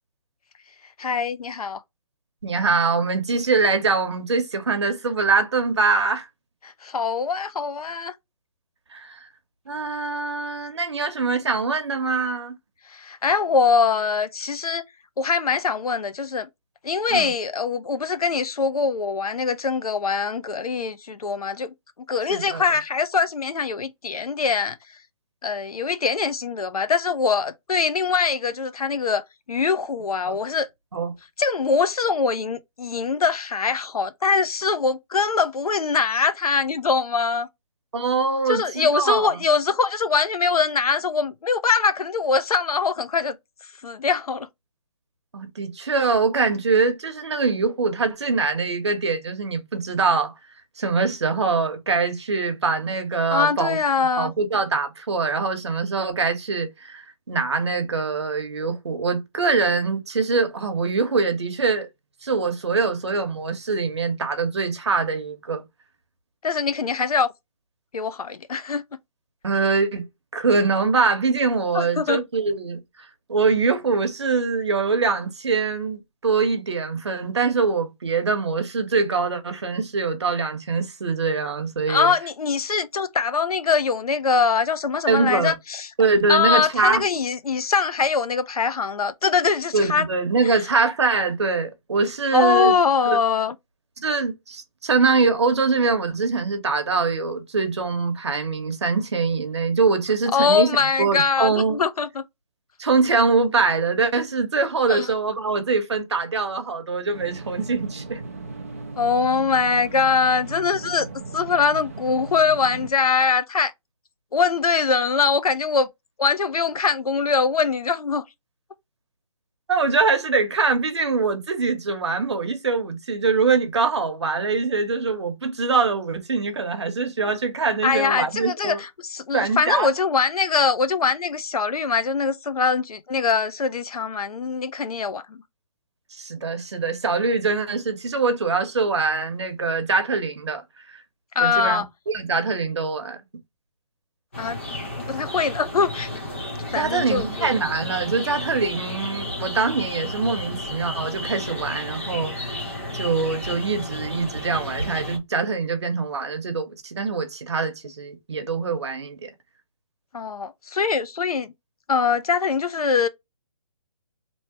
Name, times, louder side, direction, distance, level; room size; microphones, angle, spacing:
voice 1, 1.0-1.8 6.6-8.1 12.9-14.8 15.2-16.5 16.8-21.7 22.1-24.8 25.4-30.7 31.4-37.5 38.5-43.4 43.6-44.5 53.3-54.3 66.4-67.3 67.9-68.8 71.7-72.2 81.9-85.9 86.3-90.1 90.4-90.6 92.3-93.6 100.3-102.2 104.9-105.1 109.0-111.1 111.3-113.7 114.3-115.9 116.2-118.2 127.8-135.4 141.3-141.9 144.4-144.6 145.1-146.1 146.7-147.5 160.1-161.5 161.9-163.1, left 5 dB, 80° left, 0.7 m, -22 dB
voice 2, 2.4-6.3 8.9-9.2 9.7-12.5 17.1-17.3 22.3-22.7 30.3-30.4 30.9-31.2 37.9-39.4 45.3-50.3 50.8-61.9 62.2-65.6 69.4-70.1 70.3-72.8 73.3-82.1 85.1-85.5 86.0-87.0 89.7-92.8 93.0-93.2 94.0-101.8 102.8-108.2 119.7-128.8 129.3-129.9 136.1-140.6 140.9-141.0 141.4-143.2 146.8-152.6 152.9-159.3, right 4 dB, 50° right, 0.9 m, -23 dB
sound 1, 107.1-112.9, right 3 dB, 25° right, 0.5 m, -37 dB
sound 2, 144.3-155.2, left 1 dB, 20° left, 0.6 m, -32 dB
3.0 x 2.8 x 4.4 m
hypercardioid pair, 180°, 19 cm